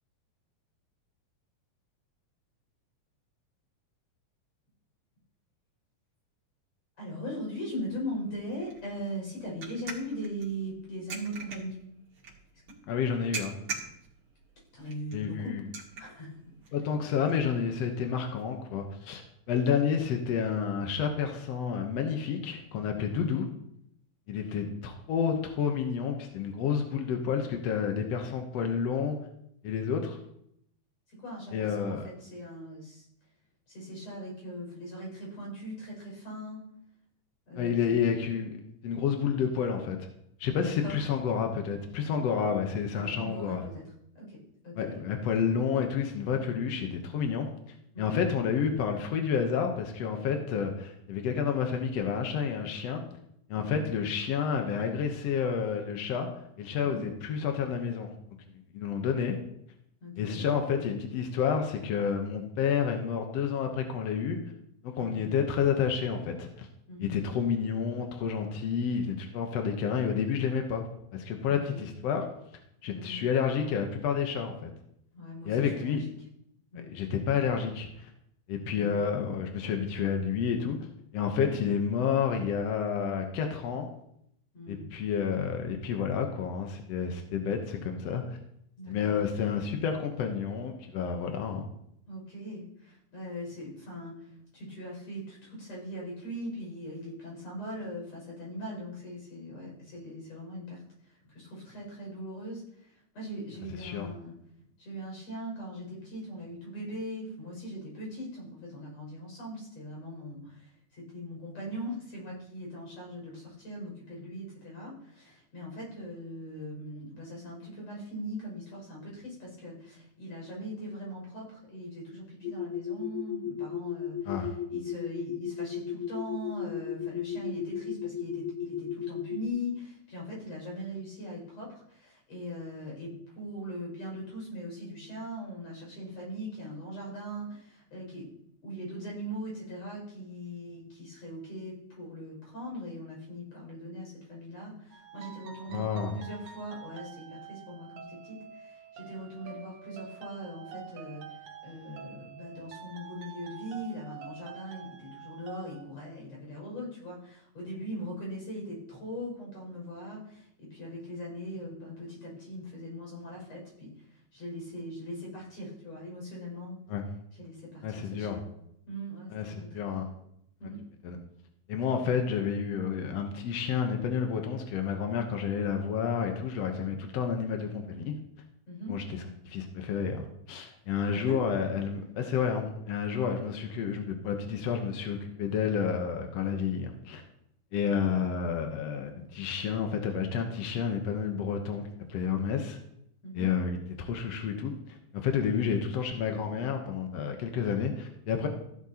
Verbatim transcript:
Alors aujourd'hui, je me demandais euh, si tu avais déjà eu des, des animaux de compagnie. Ah oui, j'en ai eu un. T'en as eu J'ai beaucoup? vu pas tant que ça, mais j'en ai, ça a été marquant, quoi. Bah, le dernier, c'était un chat persan euh, magnifique qu'on appelait Doudou. Il était trop, trop mignon. Puis c'était une grosse boule de poils, parce que tu as les persans poils longs et les autres. C'est quoi un chat Et persan en euh, fait? C'est un, c'est ces chats avec euh, les oreilles très pointues, très très fins, euh, ouais, il est, il est avec qui... une une grosse boule de poils, en fait. Je sais pas si c'est D'accord. plus angora, peut-être. Plus angora, ouais, c'est c'est un chat Angora angora. peut-être. Ok, ok, Ouais, ok. un poil long et tout, c'est une vraie peluche, il était trop mignon. Et en Mhm. fait, on l'a eu par le fruit du hasard parce qu'en fait, euh, il y avait quelqu'un dans ma famille qui avait un chat et un chien. Et en fait, le chien avait agressé euh, le chat et le chat osait plus sortir de la maison. Donc, ils nous l'ont donné. Et ce Ok. chat, en fait, il y a une petite histoire, c'est que mon père est mort deux ans après qu'on l'ait eu. Donc, on y était très attachés, en fait. Il Mhm. était trop mignon, trop gentil, il était tout le temps à faire des câlins. Et au début, je l'aimais pas. Parce que pour la petite histoire, j'ai- je suis allergique à la plupart des chats, en fait. Ouais, moi Et aussi je avec suis lui, allergique. ouais, j'étais pas allergique. Et puis euh, je me suis habitué à lui et tout. Et en fait, il est mort il y a quatre ans. Et Mhm. puis, euh, et puis voilà quoi, hein, c'était c'était bête, c'est comme ça. Mais D'accord. euh, c'était un super compagnon. Puis bah voilà, hein. Ok. Bah, c'est, enfin, tu, tu as fait tout- toute sa vie avec lui, puis euh, il est plein de symboles euh, face à cet animal, donc c'est, c'est, ouais, c'est, c'est vraiment une perte que je trouve très, très douloureuse. Moi, j'ai, j'ai C'est eu sûr. un, j'ai eu un chien quand j'étais petite, on l'a eu tout bébé. Moi aussi, j'étais petite, donc en fait, on a grandi ensemble. C'était vraiment mon, c'était mon compagnon. C'est moi qui étais en charge de le sortir, de m'occuper de lui, et cetera. Mais en fait, euh, bah, ça s'est un petit peu mal fini comme histoire. C'est un peu triste parce que il a jamais été vraiment propre et il faisait toujours pipi dans la maison. Mes parents, euh, Ah, ils se, ils, ils se fâchaient tout le temps. euh, Enfin, le chien, il était triste parce qu'il était, il était tout le temps puni. Puis en fait, il a jamais réussi à être propre. Et, euh, et pour le bien de tous, mais aussi du chien, on a cherché une famille qui a un grand jardin, euh, qui, où il y a d'autres animaux, et cetera, qui, qui seraient OK pour le prendre. Et on a fini par le donner à cette famille-là. Moi, j'étais retournée le voir ah, plusieurs fois. Ouais, c'était hyper triste pour moi quand j'étais petite. J'étais retournée le voir plusieurs fois, euh, en fait, euh, euh, bah, dans son nouveau milieu de vie. Il avait un grand jardin, il était toujours dehors, il courait, il avait l'air heureux, tu vois. Au début, il me reconnaissait, il était trop content de me voir. Et puis, avec les années, euh, bah, petit à petit, il me faisait de moins en moins la fête. Puis, je l'ai laissé, je l'ai laissé partir, tu vois, émotionnellement. ouais, J'ai laissé ouais, partir c'est ce dur. chien. Mm, ouais, Ouais, c'était un c'est peu dur, triste. hein. Ouais, Mm. tu m'étonnes. Et moi, en fait, j'avais eu euh, un petit chien, un épagneul breton, parce que ma grand-mère, quand j'allais la voir et tout, je leur réclamais tout le temps un animal de compagnie. Mhm. Bon, j'étais son fils préféré, hein. Et un jour, elle, elle- ah, c'est vrai, hein. Et un jour, je me suis, que- je- pour la petite histoire, je me suis occupé d'elle euh, quand elle a vieilli, hein. Et euh, euh, le petit chien, en fait, elle avait acheté un petit chien, un épanoui breton qui s'appelait Hermès. Et Mhm. euh, il était trop chouchou et tout. Et en fait, au début, j'allais tout le temps chez ma grand-mère pendant euh, quelques années. Et après,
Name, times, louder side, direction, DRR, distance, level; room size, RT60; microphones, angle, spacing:
voice 1, 7.0-11.8 14.7-15.5 16.0-16.8 23.1-23.3 24.5-24.7 31.1-33.0 33.7-36.6 37.5-38.0 40.6-40.9 42.9-43.8 44.2-45.0 47.9-48.2 56.8-57.0 60.0-60.4 65.0-65.2 66.9-67.2 71.4-71.8 72.9-73.2 75.1-76.0 76.7-76.9 78.7-79.0 81.4-81.6 84.5-84.9 88.8-89.2 92.1-100.8 101.4-102.6 103.1-104.3 104.8-110.7 111.0-138.3 138.6-151.2 151.6-163.9 164.3-166.8 167.4-168.5 168.9-169.8 170.6-170.8 178.7-178.9 180.9-181.4 193.2-193.5 198.4-198.5, equal, 50° left, -3 dB, 7.1 m, -40 dB
sound 1, 7.9-19.2, right 4 dB, 45° right, 2.7 m, -45 dB
voice 2, 12.9-13.5 15.1-15.7 16.7-19.2 19.5-23.5 24.3-29.2 29.6-30.2 31.5-32.1 37.6-40.0 40.4-43.7 44.8-47.5 48.0-53.0 53.5-56.3 56.6-58.1 58.7-59.3 60.2-64.4 64.8-66.7 67.0-72.3 72.8-74.7 75.4-76.0 76.7-78.1 78.5-80.8 81.1-83.9 84.7-88.4 88.9-91.6 103.8-104.1 124.2-124.5 145.7-146.1 166.9-167.0 167.8-168.4 169.3-170.1 171.0-171.2 171.7-178.1 178.9-187.2 187.7-192.8 193.3-198.5, left 7 dB, 65° left, 3 dB, 1.7 m, -30 dB
sound 2, 122.4-129.5, left 9 dB, 85° left, 1.4 m, -35 dB
sound 3, 144.9-155.8, right 8 dB, 80° right, 1.3 m, -47 dB
15.0 x 11.5 x 2.9 m, 0.75 s
omnidirectional pair, 3.9 m